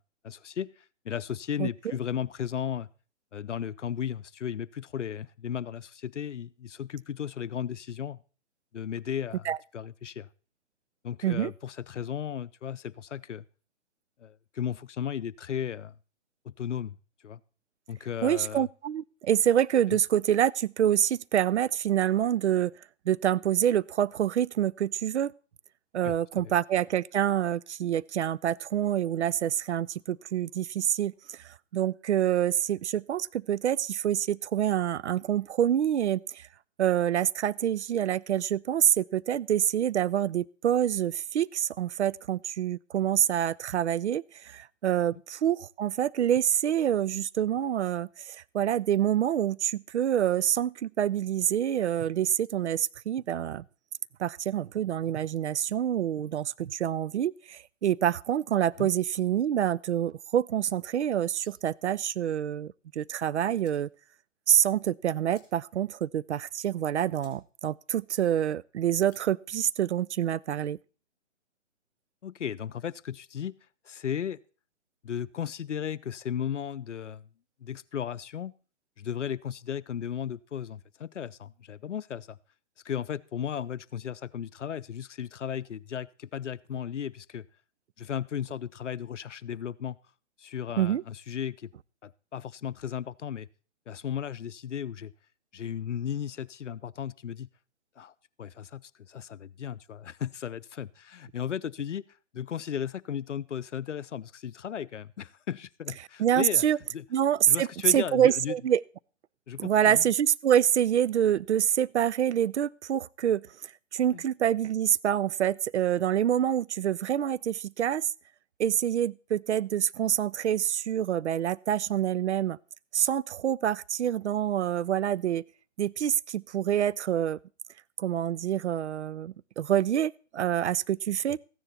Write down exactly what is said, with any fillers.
l'associé, mais l'associé n'est plus OK. vraiment présent, heu, dans le cambouis, si tu veux. Il met plus trop les les mains dans la société. Il il s'occupe plutôt sur les grandes décisions de m'aider à un petit peu à réfléchir. Donc Mmh heu, mh. pour cette raison, tu vois, c'est pour ça que, heu, que mon fonctionnement, il est très, heu, autonome, tu vois? Donc Oui, je heu comprends et c'est vrai que de ce côté-là, tu peux aussi te permettre finalement de de t'imposer le propre rythme que tu veux, Oui, heu, tout à fait. comparé à quelqu'un, heu, qui qui a un patron et où là, ça serait un petit peu plus difficile. Donc heu, c'est je pense que peut-être il faut essayer de trouver un un compromis et heu, la stratégie à laquelle je pense, c'est peut-être d'essayer d'avoir des pauses fixes, en fait, quand tu commences à travailler, heu, pour, en fait, laisser, heu, justement, heu, voilà, des moments où tu peux, heu, sans culpabiliser, heu, laisser ton esprit, ben, partir un peu dans l'imagination ou dans ce que tu as envie et par contre, quand la Oui. pause est finie, ben, te reconcentrer, heu, sur ta tâche, heu, de travail, heu, sans te permettre, par contre, de partir, voilà, dans dans toutes, heu, les autres pistes dont tu m'as parlé. OK, donc en fait, ce que tu dis, c'est de considérer que ces moments de d'exploration, je devrais les considérer comme des moments de pause, en fait. C'est intéressant, j'avais pas pensé à ça. Parce qu'en fait, pour moi, en fait, je considère ça comme du travail. C'est juste que c'est du travail qui est direct qui est pas directement lié puisque je fais un peu une sorte de travail de recherche et développement sur Mmh un mh. un sujet qui est pas pas forcément très important, mais à ce moment-là, j'ai décidé où j'ai j'ai une initiative importante qui me dit: «Ah, tu pourrais faire ça parce que ça, ça va être bien», tu vois? Ça va être fun et en fait, toi, tu dis de considérer ça comme du temps de pause. C'est intéressant parce que c'est du travail quand même. Je Bien mais, heu, sûr, de non, je vois ce c'est que tu veux c'est dire, pour du du essayer je comprends, voilà, oui. c'est juste pour essayer de de séparer les deux pour que tu ne Ouais. culpabilises pas, en fait. Heu, dans les moments où tu veux vraiment être efficace, essayer peut-être de se concentrer sur, heu, bah, la tâche en elle-même, sans trop partir dans, heu, voilà, des des pistes qui pourraient être, heu, comment dire? Heu, reliées, heu, à ce que tu fais.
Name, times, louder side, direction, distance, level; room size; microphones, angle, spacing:
voice 1, 0.2-2.9 3.3-8.2 8.7-9.5 9.7-10.3 11.0-13.4 14.2-16.0 16.4-17.0 17.2-17.4 17.9-18.7 19.9-20.0 26.0-26.2 26.4-26.5 58.8-58.9 72.2-73.6 73.8-74.4 75.0-77.3 77.6-78.5 79.0-82.4 82.8-87.5 88.0-90.0 90.4-91.7 92.0-93.5 93.9-95.1 95.5-97.5 98.0-102.0 102.3-106.6 106.9-107.0 107.5-108.5 109.5-110.1 114.1-114.2, left 9 dB, 75° left, 0.7 m, -35 dB
voice 2, 18.2-22.7 23.1-25.3 25.9-31.1 31.7-36.5 36.8-53.6 54.2-63.9 64.5-70.8 90.8-91.0 106.2-106.8 107.1-107.7 107.9-108.8 109.6-113.5 113.9-118.1 118.6-122.6 122.9-125.4 125.8-127.4 128.0-131.4, right 10 dB, 65° right, 0.5 m, -26 dB
sound 1, 61.4-61.8 63.1-63.2 63.6-63.9 64.3-64.4 64.6-64.8 65.3-65.9 66.2-66.3 66.8-66.9 67.2-67.5 67.8-68.2 68.9-69.3, left 9 dB, 35° left, 3.6 m, -63 dB
14.0 x 9.9 x 4.2 m
figure-of-eight pair, 140°, 36 cm